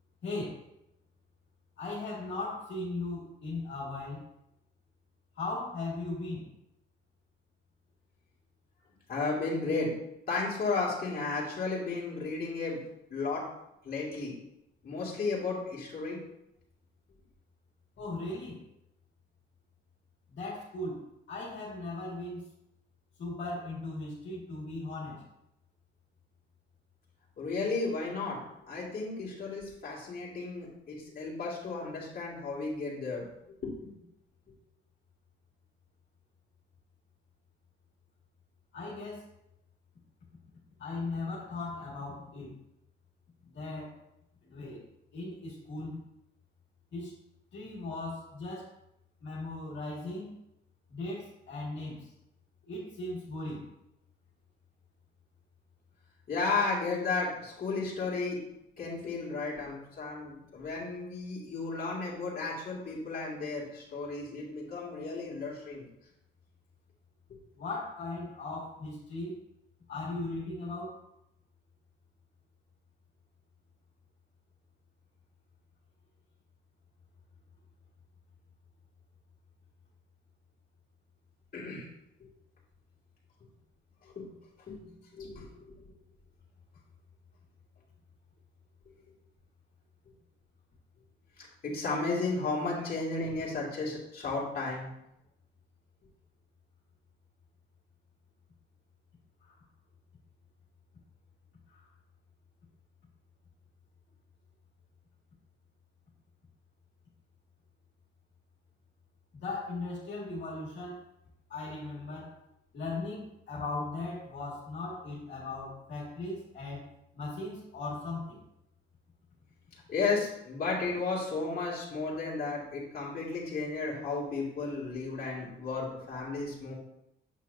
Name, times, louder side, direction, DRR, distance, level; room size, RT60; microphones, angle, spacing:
voice 1, 0.2-0.6 1.8-4.3 5.4-6.5 18.0-18.6 20.3-22.5 23.2-25.2 38.7-39.2 40.8-42.6 43.4-44.0 44.4-44.8 45.1-46.1 46.9-47.1 47.5-48.7 49.2-50.3 50.9-52.1 52.6-53.7 67.6-69.4 69.9-71.0 101.7-101.8 109.3-111.0 111.5-112.4 112.7-118.4, left 2 dB, 65° left, -6 dB, 2.2 m, -38 dB
voice 2, 9.1-9.9 10.3-12.8 13.1-13.5 13.8-14.3 14.8-16.2 27.4-33.9 56.3-58.4 58.8-65.8 81.5-81.9 84.0-84.3 84.7-85.5 85.8-85.9 91.4-94.9 119.9-126.7, left 3 dB, 50° left, -5 dB, 2.6 m, -34 dB
7.6 x 6.3 x 2.8 m, 0.82 s
cardioid pair, 90°, 20 cm